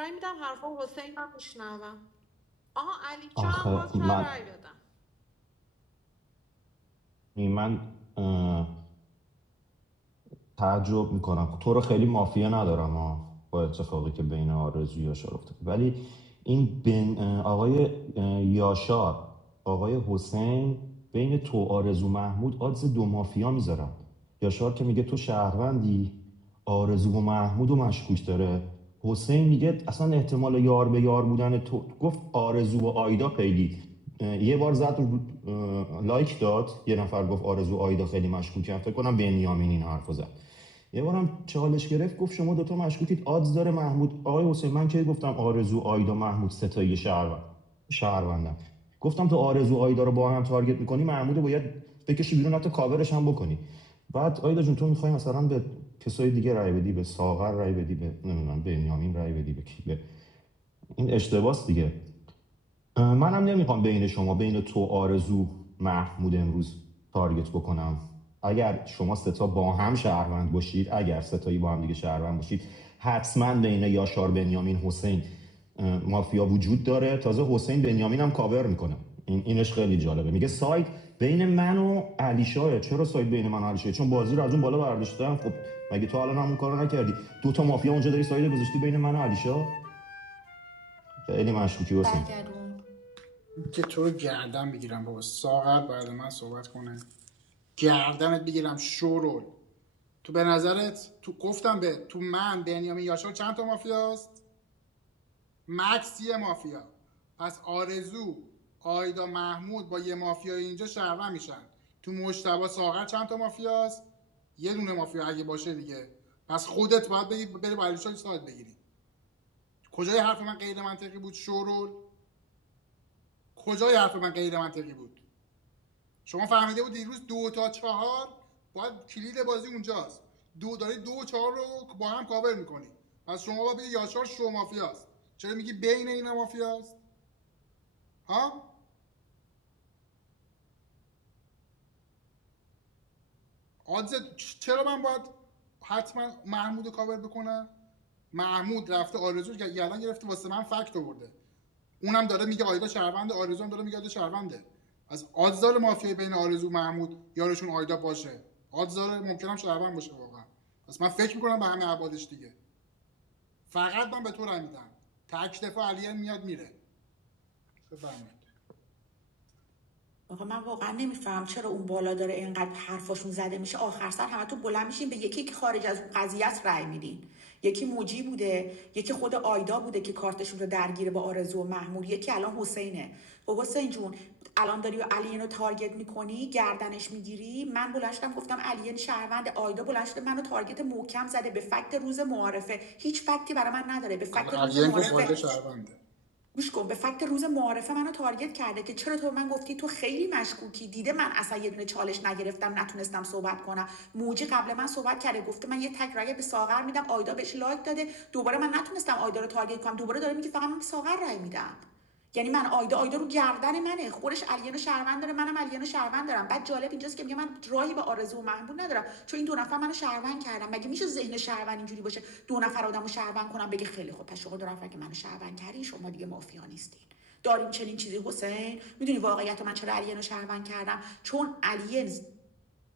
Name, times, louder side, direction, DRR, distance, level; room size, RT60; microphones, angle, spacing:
voice 1, 0.0-2.0 2.8-4.8, equal, 5° right, 8 dB, 0.9 m, -38 dB
voice 2, 3.4-4.2 7.4-7.8 8.2-8.7 10.6-13.2 13.5-19.2 19.7-20.8 21.1-23.9 24.4-26.1 26.7-28.6 29.0-33.8 34.2-47.4 47.9-48.7 49.0-51.7 52.1-55.6 56.0-60.3 61.0-61.9 63.0-65.5 65.8-66.7 67.1-68.0 68.4-75.5 75.8-79.0 79.3-89.7 91.3-92.2, right 2 dB, 20° right, 6 dB, 0.5 m, -26 dB
Wind instrument woodwind instrument, 84.1-93.9, left 4 dB, 50° left, 1.0 m, -42 dB
voice 3, 92.0-92.8 170.3-184.3 184.6-195.3 196.5-211.8 212.3-226.9 227.3-232.2, right 3 dB, 40° right, 8 dB, 0.9 m, -31 dB
voice 4, 93.7-97.0 97.8-99.4 100.2-104.2 105.7-106.9 107.4-108.4 108.8-111.6 112.1-114.0 114.6-116.1 116.5-118.7 119.9-121.9 123.6-125.1 126.3-128.3 128.7-130.1 130.6-132.9 133.3-134.9 135.4-136.8 138.3-138.5 143.9-145.2 145.8-147.7 148.3-151.3 152.0-154.6 155.1-157.1 157.4-158.4 158.7-160.4 160.9-162.5 163.7-164.9 165.3-166.7 167.9-168.3 194.3-196.0, right 5 dB, 85° right, 11 dB, 0.5 m, -29 dB
14.5 x 5.9 x 5.6 m, 0.78 s
head